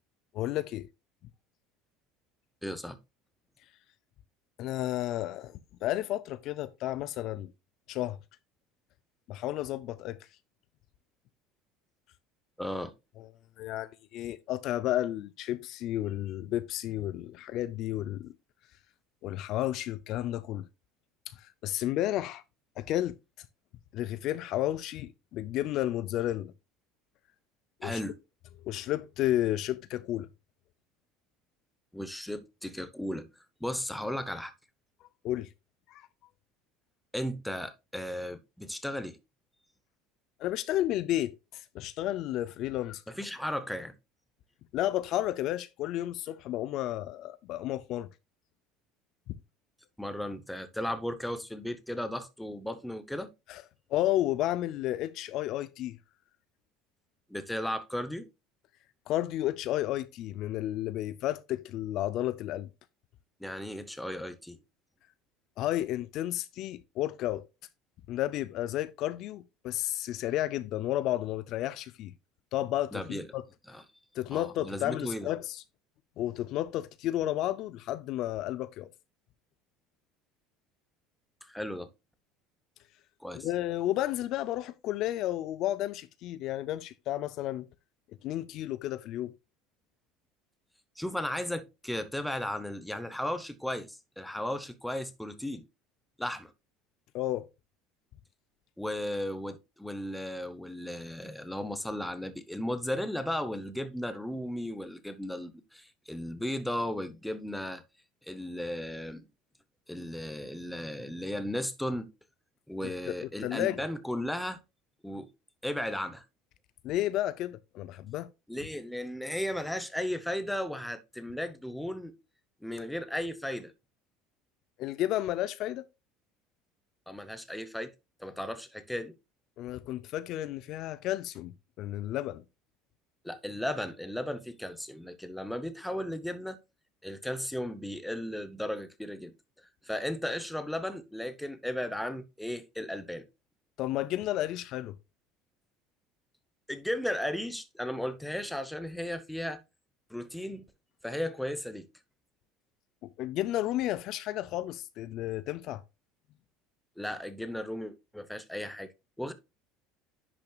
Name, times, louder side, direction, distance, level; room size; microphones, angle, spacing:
voice 1, 0.3-0.9 4.6-7.5 7.9-8.2 9.3-10.2 13.6-18.3 19.2-20.7 21.3-22.4 22.8-23.5 23.9-26.5 27.8-28.0 28.6-30.3 35.2-35.5 35.9-36.1 40.4-43.0 44.7-48.1 49.3-49.4 53.5-53.6 53.9-56.0 59.1-62.7 65.6-67.4 68.1-72.1 72.5-73.4 74.1-75.6 76.2-78.9 83.3-87.7 88.2-89.3 97.1-97.5 112.8-113.1 113.4-113.8 116.8-118.3 124.8-125.8 129.6-132.4 143.8-145.0 153.0-155.8, left 14 dB, 50° left, 0.4 m, -32 dB
voice 2, 2.6-3.0 12.6-12.9 27.8-28.2 31.9-33.3 33.6-34.5 37.1-39.2 43.1-43.9 50.0-53.3 57.3-58.3 63.4-64.6 72.9-73.3 73.7-73.8 74.3-75.3 81.4-81.9 83.2-83.5 91.0-95.6 96.2-96.5 98.8-107.8 108.3-109.2 109.9-112.1 112.7-114.6 115.0-115.3 115.6-116.2 118.5-122.1 122.6-123.7 127.1-127.9 128.2-129.1 133.2-136.6 137.0-139.3 139.8-143.3 146.7-149.6 150.1-150.6 151.0-151.9 157.0-158.9 159.2-159.3, left 1 dB, ahead, 0.8 m, -35 dB
10.5 x 5.9 x 2.3 m
cardioid pair, 155°, 0 cm